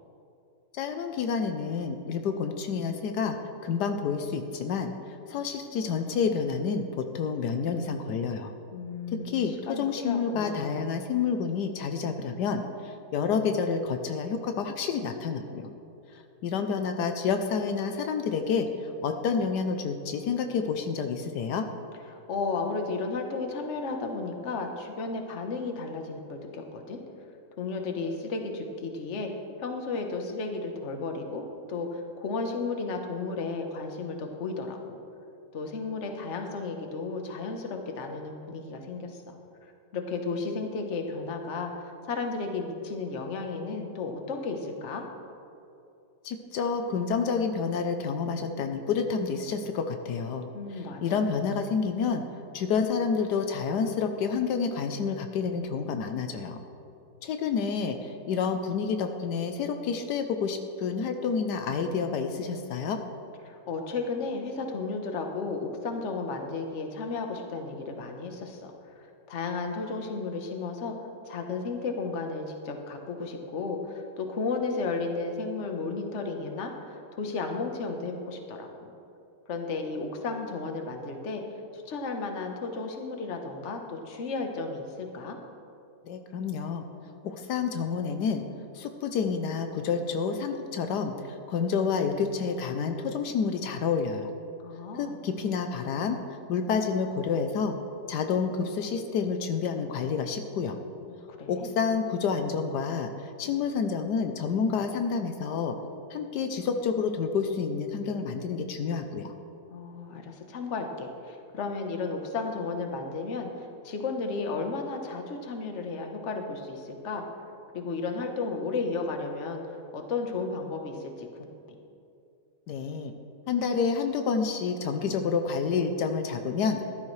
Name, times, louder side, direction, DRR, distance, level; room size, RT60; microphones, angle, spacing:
voice 1, 0.7-3.4 3.6-8.5 9.1-15.7 16.1-21.6 46.2-52.3 52.5-56.6 57.2-63.0 86.1-86.8 87.2-88.4 88.7-94.3 94.9-97.8 98.1-100.8 101.5-105.8 106.1-109.3 122.7-123.1 123.5-126.8, left 5 dB, 80° left, 6 dB, 1.3 m, -29 dB
voice 2, 8.7-10.9 22.1-27.0 27.6-29.3 29.6-31.4 31.7-35.0 35.5-39.3 39.6-45.0 50.5-51.2 63.4-70.9 71.2-78.9 79.5-81.4 81.7-85.4 94.6-95.2 101.0-101.7 109.7-117.2 117.7-121.4, left 4 dB, 50° left, 4 dB, 1.3 m, -34 dB
14.5 x 12.0 x 3.2 m, 2.7 s
omnidirectional pair, 1.8 m